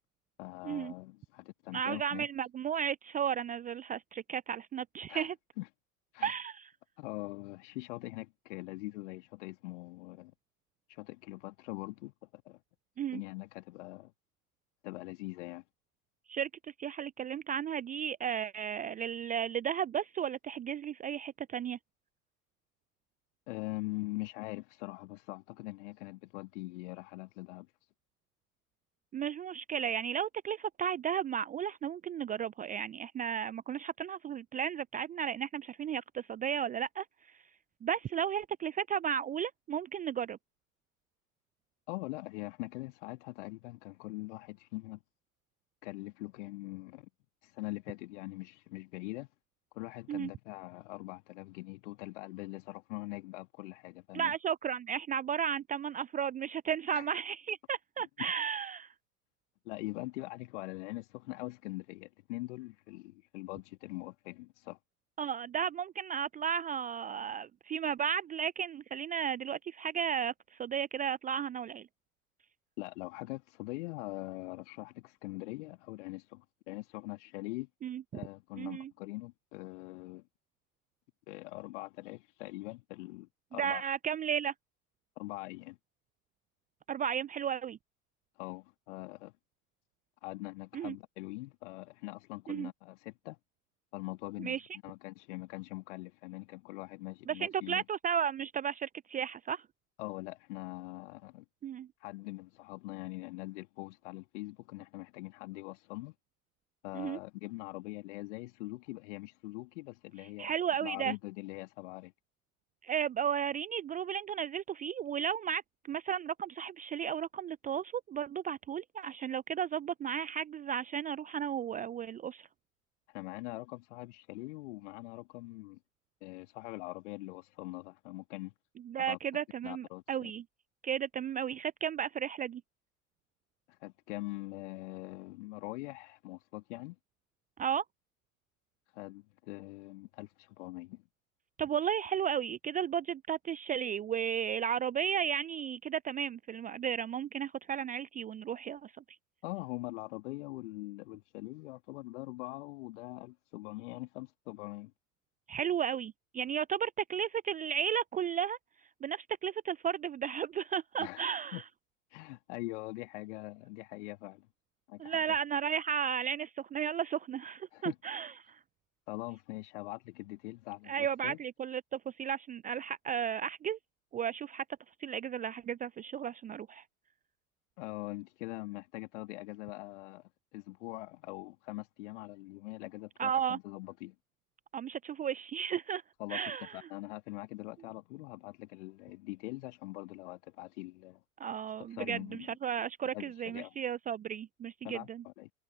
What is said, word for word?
إمم. أنا عاوزة فهتستمتعوا هناك. أعمل مجموعة صور أنزّلها ستريكات على سناب شات. آه، في شاطئ هناك لذيذ زي شاطئ اسمه شاطئ كليوباترا برضه، إمم. فالدنيا هناك هتبقى هتبقى لذيذة يعني. شركة السياحة اللي اتكلمت عنها دي آآ لل لدهب بس والّا تحجز لي في أي حتة تانية؟ آمم، مش عارف الصراحة، بس أعتقد إن هي كانت بتودّي رحلات لدهب. مش مشكلة، يعني لو التكلفة بتاعة دهب معقولة إحنا ممكن نجرّبها، يعني إحنا ما كناش حاطينها في الplans بتاعتنا لإن إحنا مش عارفين هي اقتصادية والّا لأ، بس لو هي تكلفتها معقولة ممكن نجرّب. آه، لأ، هي إحنا كده ساعتها تقريبًا كان كل واحد فينا كلِّف له كام السنة اللي فاتت يعني مش مش بعيدة، كل واحد كان إمم. دافع أربعة آلاف جنيه total بقى الب اللي صرفناه هناك بقى بكل حاجة، فاهمة؟ لأ شكرًا، إحنا عبارة عن تمن أفراد مش هتنفع معايا. لأ، يبقى أنتِ بقى عليكِ وعلى العين السخنة أو إسكندرية، الاتنين دول في ال في البادجت الموفّرين الصراحة. آه، دهب ممكن أطلعها فيما بعد، لكن خلّينا دلوقتي في حاجة اقتصادية كده أطلعها أنا والعيلة. لأ، لو حاجة اقتصادية أرشّح لِك إسكندرية أو العين السخنة، العين السخنة الشاليه إمم. آآ كنا اهم. مأجّرينه ب بأربعة آلاف تقريبًا في الأربع ده كام ليلة؟ أربع أيام. أربع أيام حلو أوي. آه، فقعدنا هناك اهم. حبّة حلوين، فإحنا أصلًا اهم. كنا ستة، فالموضوع بالنسبة ماشي. لنا ما كانش ما كانش مُكلِّف فاهماني، كان كل واحد ماشي بس أنتم ماشي طلعتوا سوا مش تبع شركة سياحة صح؟ آه، لأ، إحنا إمم. حد من صحابنا يعني نزّل post على الفيسبوك إن إحنا محتاجين حد يوصّلنا، اهم. فجِبنا عربية اللي هي زي السوزوكي بقى هي مش سوزوكي بس اللي هي حلو أوي ده. العريضة دي اللي هي سبعة رِجل. آآ ابقى ورّيني الجروب اللي أنتم نزّلتوا فيه، ولو معاك مثلًا رقم صاحب الشاليه أو رقم للتواصل برضه ابعته لي، عشان لو كده أضبّط معاه حجز عشان أروح أنا و والأسرة. إحنا معانا رقم صاحب الشاليه ومعانا رقم آآ صاحب العربية اللي وصّلنا ده، إحنا ممكن ده أبعتهم كده لِك ده تمام على الواتساب. أوي، كده تمام أوي. خَد كام بقى في الرحلة دي؟ خَد كام رايح مواصلات يعني؟ آه. خَد ألف وسبعمية. طب والله حلو أوي، كده البادجت بتاعة الشاليه والعربية يعني كده تمام في المقدرة، ممكن آخد فعلًا عيلتي ونروح يا صبري. آه، هُم العربية وال والشاليه يعتبر ده أربعة وده ألف وسبعمية يعني خمسة وسبعمية. حلو أوي، يعني يعتبر تكلفة العيلة كلّها بنفس تكلفة الفرد في دهب. أيوه، دي حاجة دي حقيقة فعلًا، معاكِ حق لا، لأ، أنا رايحة العين السخنة، يالّا سخنة. خلاص ماشي، هابعت لِك الdetails على أيوه ابعت الواتساب. لي كل التفاصيل عشان ألحق أحجز، وأشوف حتى تفاصيل الأجازة اللي هاحجزها في الشغل عشان أروح. آه، أنتِ كده محتاجة تاخدي أجازة بقى أسبوع أو خمس أيام على اليومين الأجازة بتوعِك عشان آه. تضبّطيها. آه، مش هتشوفوا وشي. خلاص اتفقنا، أنا هاقفل معاكِ دلوقتي على طول وهابعت لِك ال الdetails عشان برضه لو هتبعتي ل آه، بجد مش استفساري عارفة أشكرك صاحب إزاي، الشاليه أو ميرسي يا صبري، ميرسي العفو جدًا. على إيه.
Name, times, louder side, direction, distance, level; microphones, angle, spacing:
voice 1, 0.4-2.3 5.1-5.3 5.6-5.7 6.1-6.3 7.0-10.3 10.9-12.6 13.1-14.1 14.8-15.6 23.5-27.7 41.9-45.0 45.8-47.1 47.4-49.3 49.7-54.3 56.9-57.1 59.6-64.8 72.8-77.7 78.1-80.2 81.3-83.8 85.2-85.8 88.4-89.3 90.2-93.4 93.9-97.8 100.0-101.4 102.0-106.1 106.8-110.5 110.8-112.1 123.1-125.8 126.2-128.5 129.1-129.2 129.6-130.3 133.7-137.0 138.9-141.0 149.4-154.9 161.0-161.3 161.5-161.6 162.1-164.5 164.9-165.3 167.7-168.0 169.1-171.4 177.8-184.1 186.2-191.2 191.9-192.6 193.1-193.7 194.8-195.5, left 22 dB, 50° left, 2.9 m, -43 dB
voice 2, 1.7-5.3 6.2-6.6 13.0-13.2 16.3-16.5 16.8-21.8 29.1-37.1 37.8-40.4 50.1-50.3 54.1-58.9 65.2-71.9 77.8-78.0 78.6-78.9 83.6-84.5 86.9-87.8 90.7-90.9 92.5-92.7 94.4-94.6 97.3-99.6 101.6-101.9 106.9-107.2 110.4-111.1 112.8-115.6 115.9-122.5 128.8-130.4 130.8-132.6 137.6-137.8 141.6-148.9 155.5-158.6 159.0-161.6 165.0-168.6 170.9-173.8 174.1-174.6 175.0-176.8 183.2-183.6 184.7-186.0 186.3-186.7 191.4-192.2 192.6-195.2, right 8 dB, 20° right, 0.8 m, -34 dB
figure-of-eight pair, 85°, 45 cm